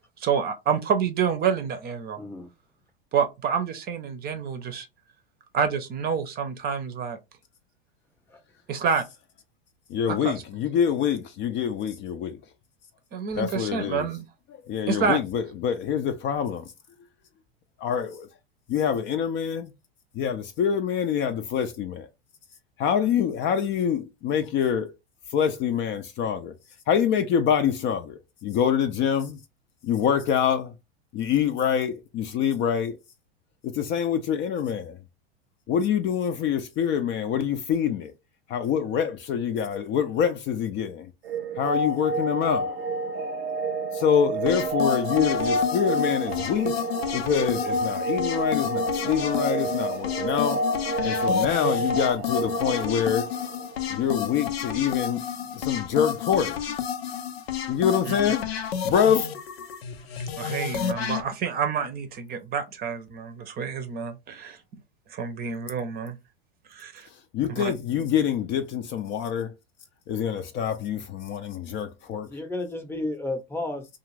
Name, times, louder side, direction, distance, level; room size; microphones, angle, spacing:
voice 1, 0.2-2.2 3.1-4.9 5.5-7.2 8.7-9.0 10.1-10.3 13.1-14.2 14.9-15.2 58.1-58.3 60.3-64.6 65.1-66.1 66.7-67.1 67.6-67.7, right 6 dB, 30° right, 0.6 m, -28 dB
voice 2, 2.2-2.5 8.3-8.4 72.1-73.9, left 2 dB, 10° left, 0.7 m, -32 dB
voice 3, 9.9-12.4 13.3-14.1 14.6-16.7 17.8-18.3 18.7-19.7 20.1-22.1 22.8-24.9 25.3-26.5 26.9-29.4 29.8-30.7 31.1-33.0 33.6-35.0 35.7-38.1 38.5-41.1 41.5-42.8 43.9-46.8 47.1-50.6 51.0-53.3 53.9-55.3 55.5-56.6 57.7-58.5 58.8-59.3 67.1-69.5 70.1-72.3, left 8 dB, 40° left, 0.5 m, -25 dB
sound 1, 41.3-54.0, right 2 dB, 85° right, 0.7 m, -29 dB
sound 2, 44.5-61.2, left 9 dB, 90° left, 0.6 m, -31 dB
2.5 x 2.5 x 3.1 m
hypercardioid pair, 105°, 30 cm